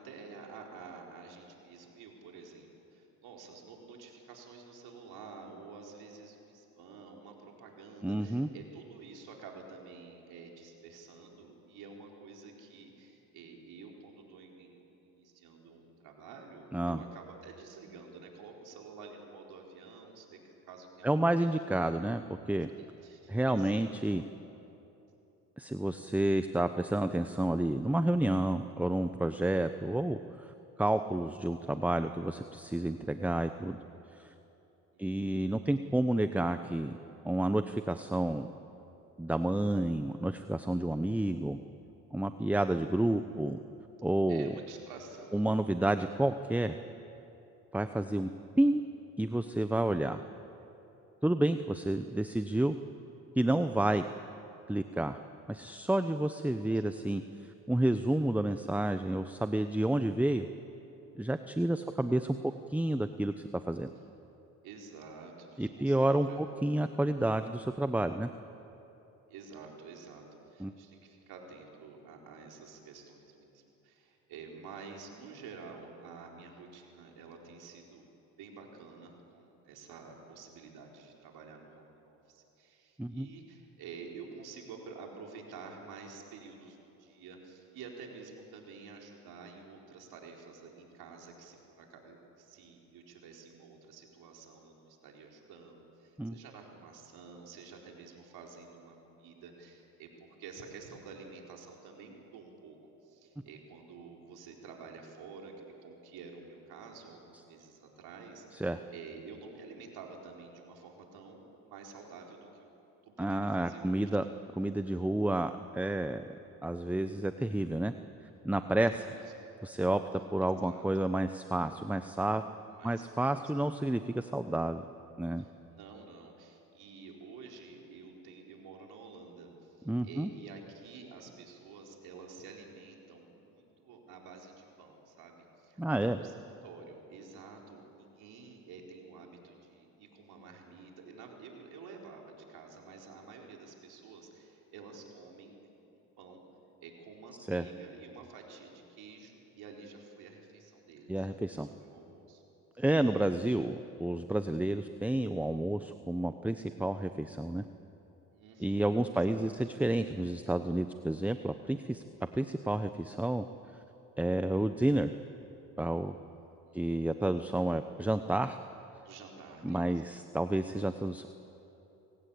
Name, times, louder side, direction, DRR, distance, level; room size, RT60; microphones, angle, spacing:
voice 1, 0.0-21.6 22.7-24.2 34.9-35.4 44.3-45.4 56.7-57.0 61.8-61.9 64.6-66.4 69.3-78.1 78.4-108.7 108.9-112.7 113.1-114.1 119.0-119.3 120.4-120.8 122.7-122.9 123.2-123.5 125.4-136.3 136.6-145.5 145.9-146.4 146.8-152.4 152.7-152.8 153.4-153.6 158.3-158.8 159.1-159.6 166.6-167.1 169.0-170.2, right 5 dB, 75° right, 0 dB, 4.4 m, -50 dB
voice 2, 8.0-8.5 16.7-17.0 21.0-22.7 23.3-24.2 25.6-30.5 30.8-33.8 34.1-34.3 35.0-37.0 37.2-38.5 39.2-41.6 42.1-43.6 44.0-44.5 45.3-46.8 47.7-48.3 48.6-48.8 49.2-50.2 51.2-52.7 53.4-54.0 54.7-55.2 55.5-57.2 57.7-60.5 61.1-62.4 62.7-63.3 63.7-63.9 65.6-68.3 70.6-70.7 83.0-83.3 96.2-96.4 108.5-108.8 113.2-114.3 114.5-116.2 116.6-117.9 118.4-119.1 119.6-122.4 122.8-124.9 125.2-125.4 129.9-130.3 135.8-136.2 147.5-147.6 151.1-151.7 152.8-153.7 154.0-157.6 158.6-162.0 162.3-163.4 164.2-165.1 165.8-166.2 166.7-168.6 169.6-171.3, right 1 dB, 5° right, 9 dB, 0.9 m, -30 dB
28.0 x 17.5 x 8.6 m, 2.9 s
supercardioid pair, 65°, 38 cm